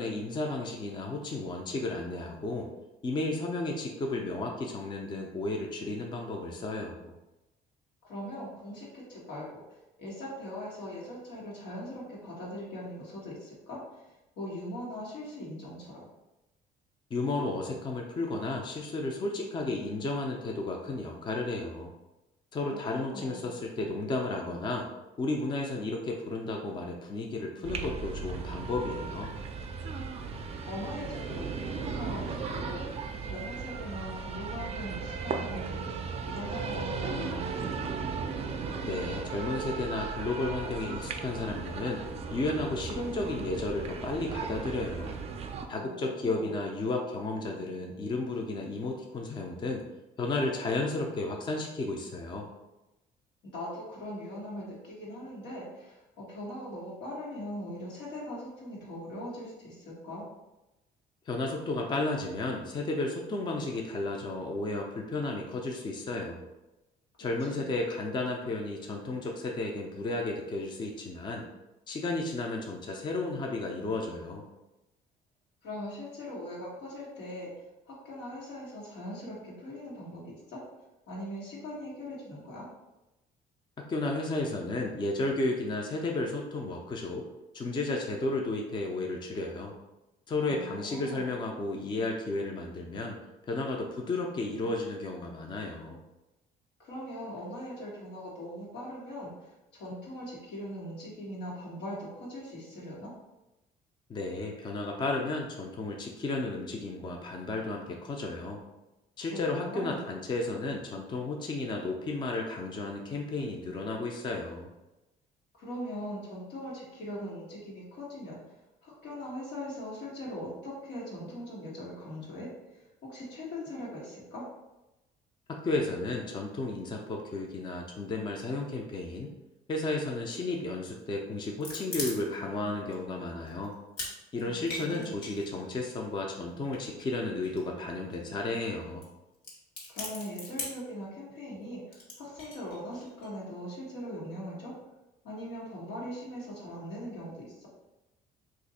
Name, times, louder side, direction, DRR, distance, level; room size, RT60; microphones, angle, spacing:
voice 1, 0.0-2.7 3.0-7.1 17.1-21.9 22.5-24.9 25.2-29.3 38.8-42.0 42.3-45.2 45.7-49.8 50.2-52.5 61.3-66.5 67.2-71.5 71.9-74.4 83.8-87.3 87.5-89.7 90.3-93.2 93.5-96.0 104.1-108.6 109.2-114.7 125.5-129.3 129.7-133.7 134.3-139.0, left 2 dB, 25° left, 1 dB, 0.5 m, -33 dB
voice 2, 8.0-9.6 10.0-16.0 22.7-23.6 30.6-32.8 33.2-37.9 45.8-46.5 53.4-60.2 67.4-67.6 75.6-77.5 77.9-80.6 81.1-82.7 90.5-91.3 96.8-103.1 109.3-110.0 115.5-118.4 118.8-124.5 134.4-135.2 139.9-144.8 145.2-147.7, left 1 dB, 85° left, -4 dB, 1.3 m, -41 dB
sound 1, 27.6-45.7, right 5 dB, 35° right, 0.4 m, -36 dB
sound 2, 131.6-132.6 132.9-133.0 133.5-134.1 134.4-135.9 136.7-137.8 138.1-138.2 138.4-138.6 139.0-139.1 139.3-140.9 141.9-143.3, left 2 dB, 65° left, 1.3 m, -40 dB
2.7 x 2.5 x 4.1 m, 0.98 s
cardioid pair, 110°, 17 cm